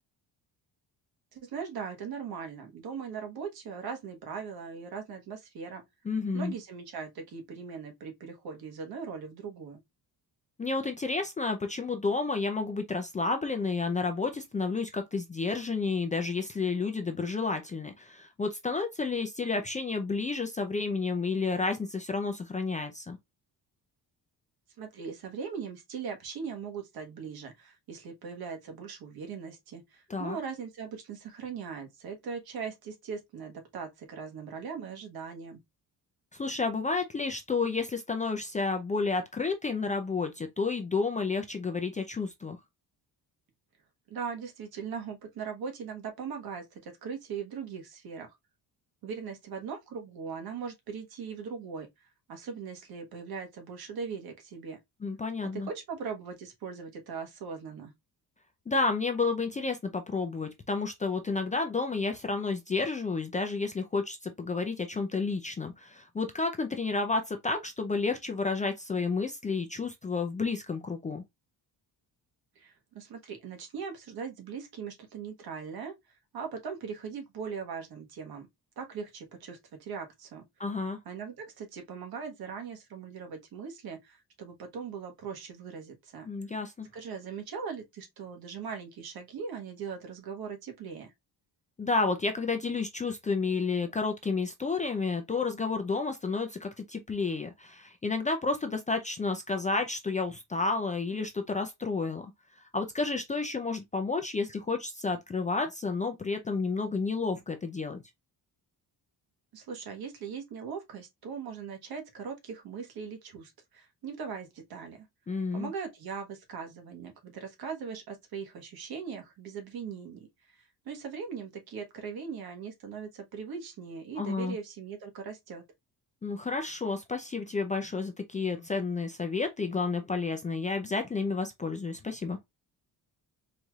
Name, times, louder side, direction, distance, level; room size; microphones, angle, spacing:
voice 1, 1.3-5.8 6.3-9.8 24.8-35.6 44.1-48.3 49.0-51.9 52.3-54.8 55.5-57.9 72.5-78.5 78.8-80.4 81.0-86.3 86.9-91.1 109.5-115.1 115.5-125.6, right 6 dB, 65° right, 1.4 m, -40 dB
voice 2, 6.1-6.5 10.6-23.2 30.1-30.4 36.3-42.6 55.0-55.7 58.7-71.2 80.6-81.0 86.3-86.9 91.8-102.3 102.7-108.0 115.3-115.7 124.2-124.6 126.2-132.4, left 4 dB, 20° left, 0.4 m, -31 dB
4.1 x 3.1 x 2.3 m
cardioid pair, 155°, 40 cm